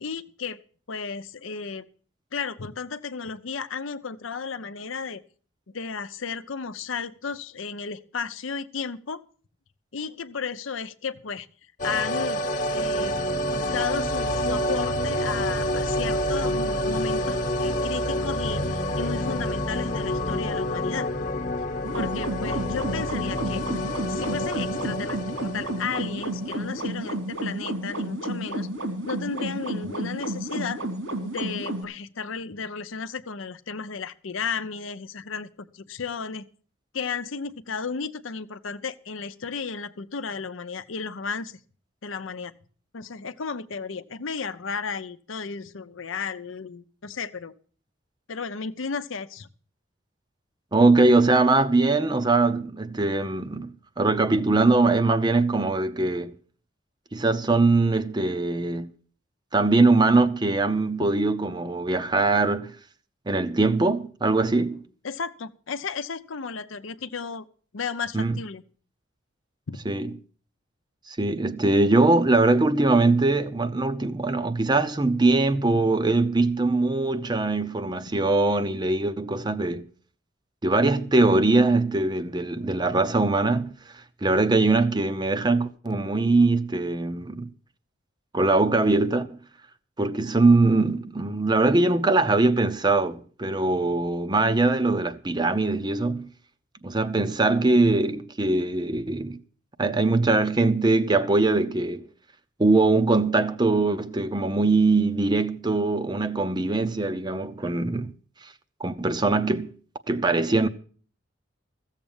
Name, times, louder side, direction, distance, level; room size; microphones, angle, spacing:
voice 1, 0.0-0.6 0.9-1.9 2.3-5.2 5.7-9.2 9.9-11.5 11.8-12.4 12.7-13.2 13.5-21.1 21.9-23.7 24.1-28.7 29.1-30.8 31.2-36.5 36.9-41.6 42.0-42.5 42.9-47.5 48.3-49.5 65.0-67.5 67.7-68.6 69.7-69.8, left 5 dB, 80° left, 0.7 m, -33 dB
sound 1, 11.8-26.7 26.9-27.0, left 1 dB, 40° left, 1.1 m, -28 dB
sound 2, 21.8-31.8, right 1 dB, 85° right, 2.8 m, -31 dB
voice 2, 50.7-56.3 57.1-58.9 59.5-62.7 63.3-64.8 68.1-68.4 69.9-70.1 71.1-79.8 80.6-83.7 84.2-87.5 88.3-89.4 90.0-96.3 96.8-99.4 99.8-102.0 102.6-108.1 108.8-109.7 110.1-110.7, right 3 dB, 20° right, 0.6 m, -22 dB
14.5 x 7.5 x 7.0 m
head